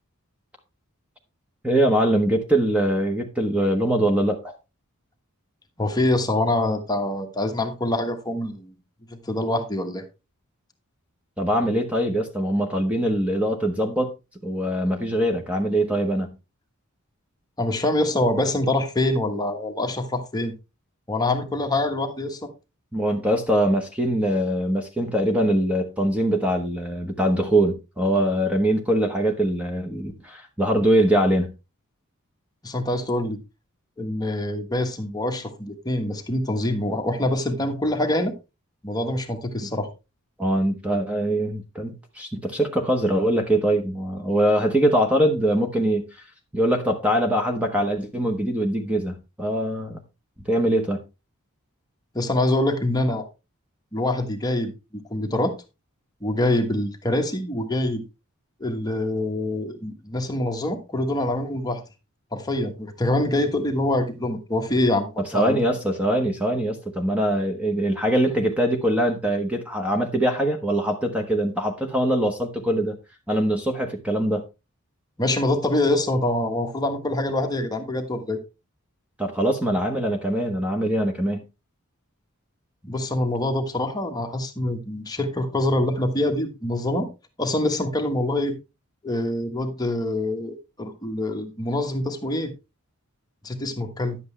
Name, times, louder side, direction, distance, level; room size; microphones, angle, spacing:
voice 1, 1.6-4.6 11.4-14.1 14.4-16.3 22.9-31.5 40.4-46.2 46.5-50.0 50.5-51.0 65.3-73.0 73.3-74.4 79.2-81.4, right 1 dB, 5° right, 1.1 m, -23 dB
voice 2, 5.8-8.7 9.1-10.0 17.6-20.5 21.1-22.4 32.6-33.4 34.0-38.3 38.8-39.9 52.1-53.3 53.9-55.6 56.2-58.0 58.6-61.8 62.3-65.6 75.2-78.4 82.8-87.1 87.4-88.5 89.0-92.5 93.4-94.2, left 1 dB, 20° left, 1.2 m, -25 dB
11.0 x 8.0 x 3.2 m
head